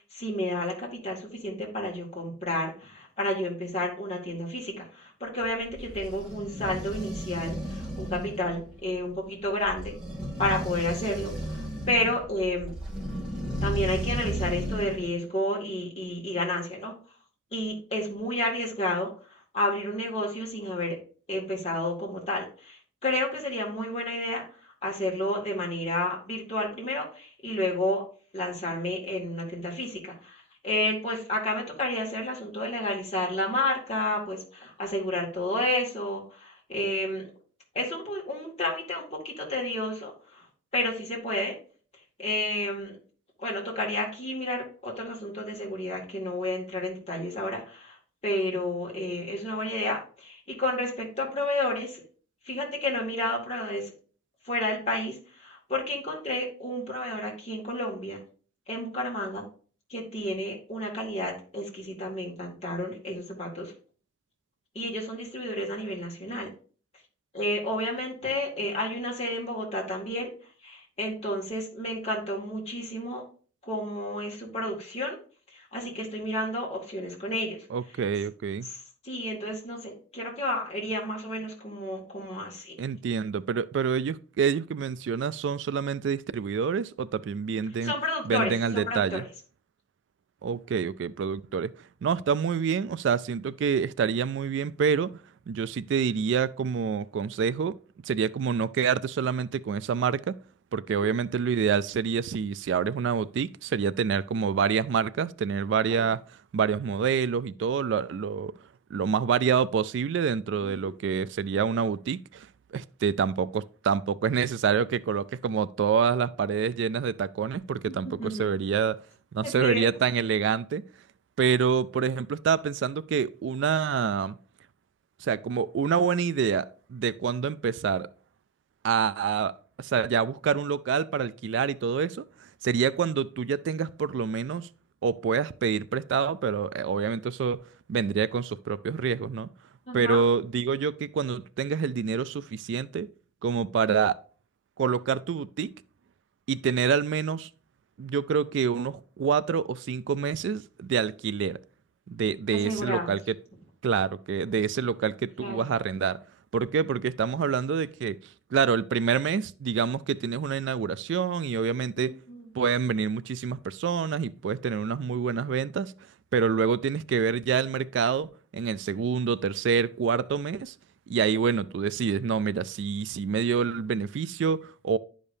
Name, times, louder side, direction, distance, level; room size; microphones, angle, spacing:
voice 1, 0.0-9.9 10.4-12.7 13.6-16.9 17.5-21.0 21.3-24.4 24.8-28.0 28.3-37.3 37.7-40.5 40.7-41.6 42.2-43.0 43.4-48.0 48.2-52.0 52.4-53.9 54.4-58.2 58.7-59.4 59.9-63.7 64.7-66.5 67.3-70.3 70.6-73.2 73.7-75.2 75.5-77.7 78.6-82.8 87.8-89.2 101.0-101.1 105.9-106.1 110.6-110.9 117.9-118.5 119.4-119.9 139.9-140.2 152.6-153.2 155.4-155.7 162.0-162.5, left 1 dB, 30° left, 2.3 m, -31 dB
sound 1, 5.4-15.1, equal, 5° right, 2.3 m, -34 dB
voice 2, 77.7-78.7 82.8-87.9 88.3-89.2 90.4-91.7 92.0-95.1 95.5-97.7 98.1-100.4 100.7-106.2 106.5-108.5 108.9-112.5 112.7-119.0 119.3-120.8 121.4-124.4 125.2-128.1 128.8-129.5 129.8-132.2 132.6-134.7 135.0-137.6 137.9-139.5 139.9-143.1 143.4-144.2 144.8-145.7 146.5-147.5 148.0-151.6 152.1-153.3 153.8-156.2 156.5-158.2 158.5-162.2 162.6-165.9 166.3-168.3 168.5-170.7 171.1-175.0, right 6 dB, 75° right, 0.3 m, -27 dB
11.0 x 5.1 x 2.7 m
head